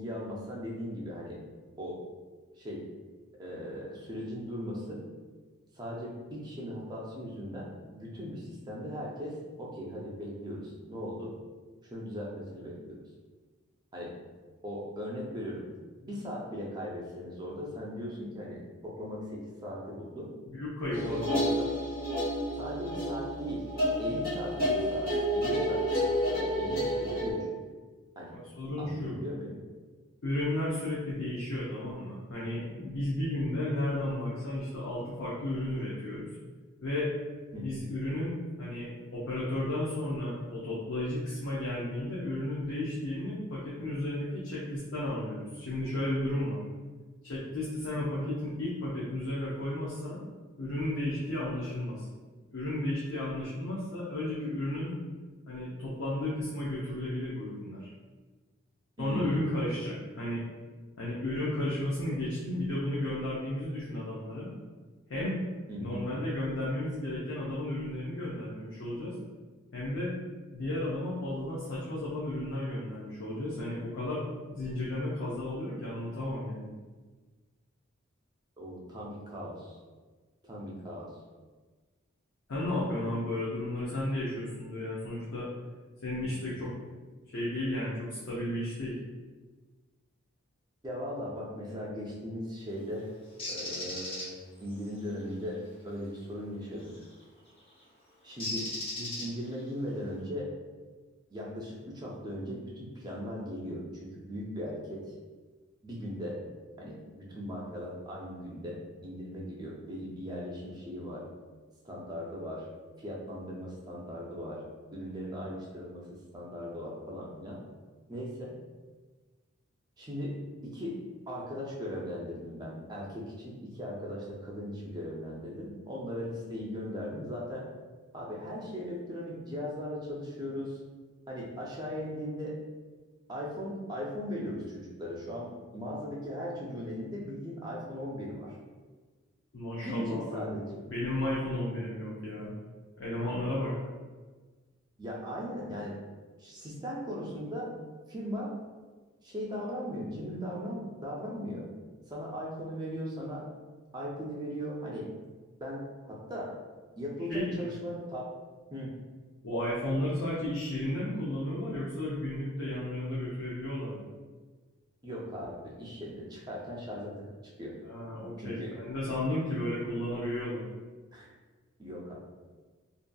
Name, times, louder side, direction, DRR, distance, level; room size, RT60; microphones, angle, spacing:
voice 1, 0.0-1.4 1.8-2.0 2.6-2.8 3.4-5.0 5.7-11.3 11.9-13.0 13.9-14.1 14.6-15.6 16.0-20.3 21.1-21.7 22.5-23.6 24.0-27.6 28.2-28.3 28.8-29.5 37.5-37.8 59.0-59.4 65.7-66.1 78.6-79.8 80.4-81.1 86.2-86.6 90.8-93.1 93.5-94.4 94.6-95.6 95.8-96.9 98.2-98.6 98.9-100.5 101.3-105.0 105.8-106.4 106.8-111.2 111.8-112.7 113.0-114.6 114.9-116.0 116.3-117.6 118.1-118.5 120.0-120.3 120.6-120.9 121.3-127.6 128.1-130.8 131.3-132.5 133.3-138.5 139.8-140.8 145.0-146.0 146.4-147.7 148.1-148.5 149.2-151.6 152.1-153.4 153.9-155.1 155.6-156.5 157.0-158.3 158.7-158.9 165.0-167.1 167.6-167.7 168.4-168.7 171.1-171.3 171.8-172.1, equal, 20° right, -4 dB, 0.4 m, -38 dB
voice 2, 20.5-21.3 28.3-29.1 30.2-36.3 36.8-37.1 37.6-46.6 47.2-50.2 50.6-52.1 52.5-54.9 55.5-57.9 59.0-60.4 61.0-64.5 65.1-65.4 65.7-69.1 69.7-70.1 70.5-74.2 74.5-76.7 82.5-85.5 86.0-86.7 87.3-89.0 139.5-140.5 140.9-142.5 143.0-143.8 157.3-157.7 159.4-164.1 167.8-170.6, left 1 dB, 65° left, -8 dB, 0.6 m, -33 dB
sound 1, 20.9-27.3, equal, 45° left, 1.3 m, -30 dB
Bird, 93.4-94.3 96.9-97.1 98.4-99.6, left 2 dB, 25° left, 0.6 m, -36 dB
2.7 x 2.5 x 2.2 m, 1.3 s
head